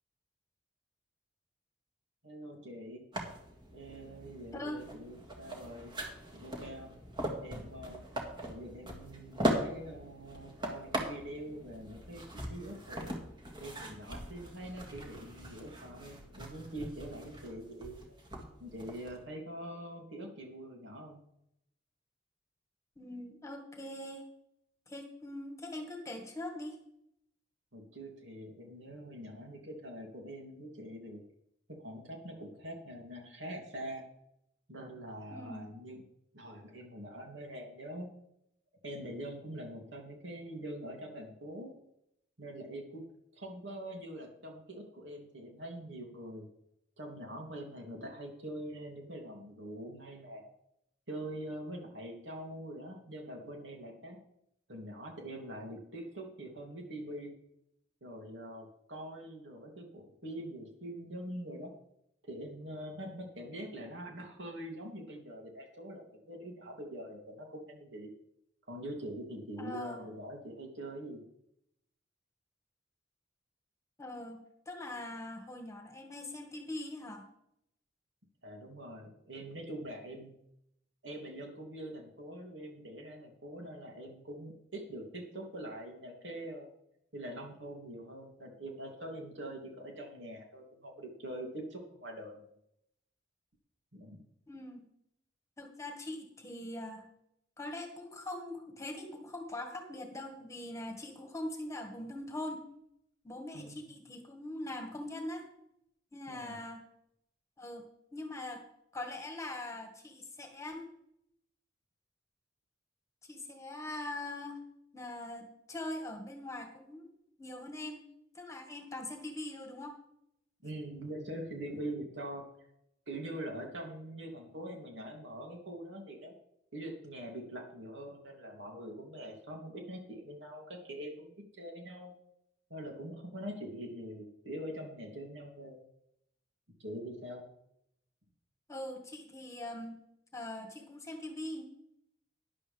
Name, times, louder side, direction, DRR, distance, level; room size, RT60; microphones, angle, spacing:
voice 1, 2.2-3.0 3.7-5.9 6.3-6.9 7.4-8.0 8.5-13.2 13.6-18.1 18.6-21.2 27.7-31.2 31.7-34.0 34.7-36.0 36.3-38.1 38.8-41.7 42.4-43.0 43.3-46.5 47.0-50.5 51.1-54.2 54.7-57.3 58.0-61.7 62.3-68.1 68.7-71.2 78.4-80.3 81.0-86.7 87.1-92.5 93.9-94.3 103.5-103.9 106.3-106.6 120.6-122.5 123.1-126.3 126.7-132.2 132.7-135.9 136.8-137.4, right 1 dB, 85° right, 1 dB, 3.1 m, -44 dB
sound 1, 3.1-19.2, right 1 dB, 25° right, 2.1 m, -40 dB
voice 2, 23.0-24.3 24.9-26.8 35.3-35.7 69.6-70.0 74.0-77.2 94.5-94.9 95.6-97.1 97.6-102.6 103.2-105.5 106.1-106.9 107.6-108.6 108.9-110.9 113.2-114.6 114.9-117.1 117.4-118.0 118.3-120.0 138.7-140.0 140.3-141.6, left 1 dB, 15° left, 3 dB, 1.9 m, -42 dB
12.5 x 11.0 x 3.5 m, 0.76 s
head